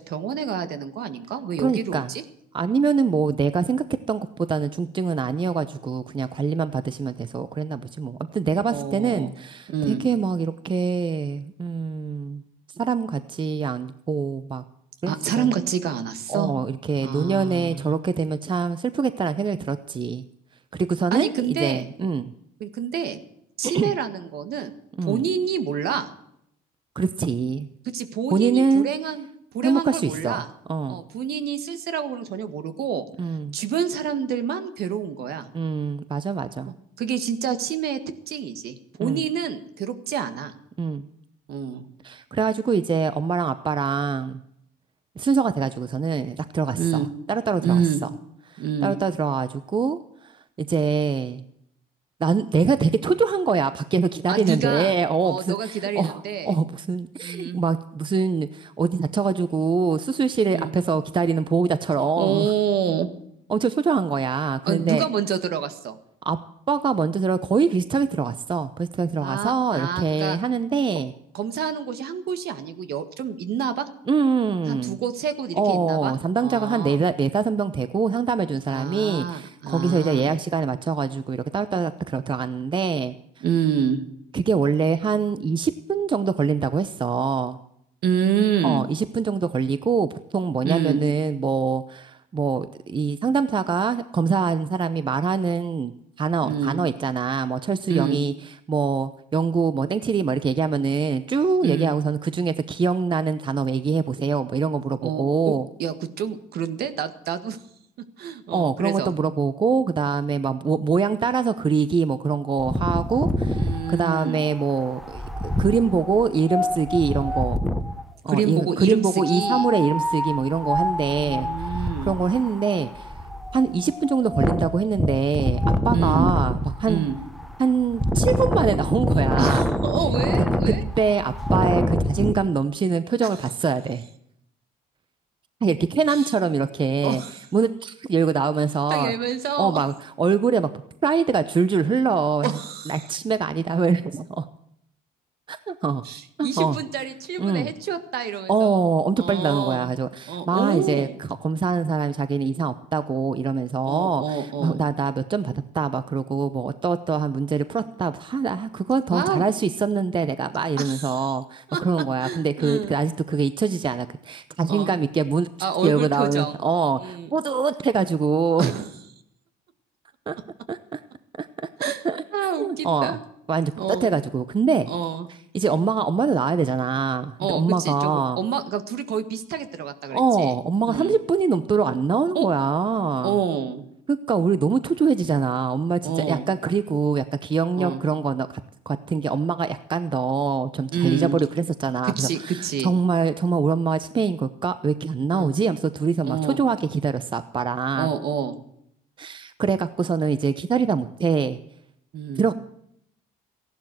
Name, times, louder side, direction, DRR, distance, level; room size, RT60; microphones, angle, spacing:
voice 1, 0.1-2.2 8.7-9.3 9.7-10.0 15.0-16.5 17.0-18.0 21.1-21.9 22.6-23.2 23.6-24.7 25.0-26.1 27.9-29.3 29.5-30.5 30.9-33.0 33.5-35.5 36.7-38.0 38.3-40.5 41.5-41.8 46.8-47.1 47.6-48.0 48.6-49.0 54.3-55.0 55.2-56.5 57.2-57.6 60.5-60.7 62.2-63.1 64.6-66.0 69.2-70.4 71.3-73.9 74.7-76.1 76.4-77.0 78.7-80.3 83.4-84.0 88.0-88.9 90.6-91.0 96.4-96.8 97.9-98.2 101.6-101.9 105.0-107.6 108.2-109.1 113.6-114.4 118.3-119.7 121.2-122.1 125.9-126.3 126.8-127.2 129.4-130.8 133.2-133.3 136.1-136.3 137.0-137.4 138.9-139.8 142.4-143.0 146.0-148.8 149.2-149.9 150.3-151.2 153.9-154.8 159.1-159.4 160.8-161.3 161.7-161.8 162.2-162.9 164.7-164.9 165.6-166.6 167.0-167.3 168.6-168.9 171.8-172.0 172.3-173.2 173.8-174.1 174.9-175.3 177.4-180.5 180.9-181.1 182.3-182.5 183.2-183.9 186.0-186.5 187.8-188.0 190.9-191.4 192.0-192.9 195.3-195.5 196.2-196.6 197.9-198.6 202.1-202.5, right 8 dB, 70° right, 11 dB, 1.7 m, -27 dB
voice 2, 1.6-2.1 2.5-12.4 12.8-14.6 15.0-15.5 16.3-20.2 20.7-21.3 21.6-22.3 23.6-23.9 25.0-25.3 27.0-27.7 28.3-28.9 29.6-30.4 30.7-31.0 33.2-33.6 35.5-36.7 39.0-39.2 40.8-41.1 42.0-44.4 45.2-46.8 47.3-48.1 48.5-50.0 50.6-51.4 52.2-62.5 63.5-65.0 66.2-66.4 66.7-71.1 74.1-75.0 75.6-83.4 84.3-87.6 88.6-95.9 96.2-98.3 98.7-105.7 108.5-117.6 118.2-123.1 123.5-125.6 125.8-127.1 127.6-129.7 130.7-134.0 135.6-137.2 137.5-139.1 139.6-140.7 141.0-142.6 142.9-144.5 145.5-146.0 146.4-146.8 147.4-147.7 148.5-165.5 165.8-168.7 170.3-170.4 170.7-171.0 171.4-171.7 172.0-172.2 172.6-173.2 173.5-174.9 175.5-178.4 180.1-183.4 184.1-188.5 188.9-198.1 199.2-201.6 202.4-202.5, right 5 dB, 30° right, 14 dB, 0.8 m, -24 dB
Wind, 112.6-118.0 119.1-132.3, equal, ahead, 1.2 m, -25 dB
15.0 x 11.5 x 7.8 m, 0.72 s
cardioid pair, 110°, 17 cm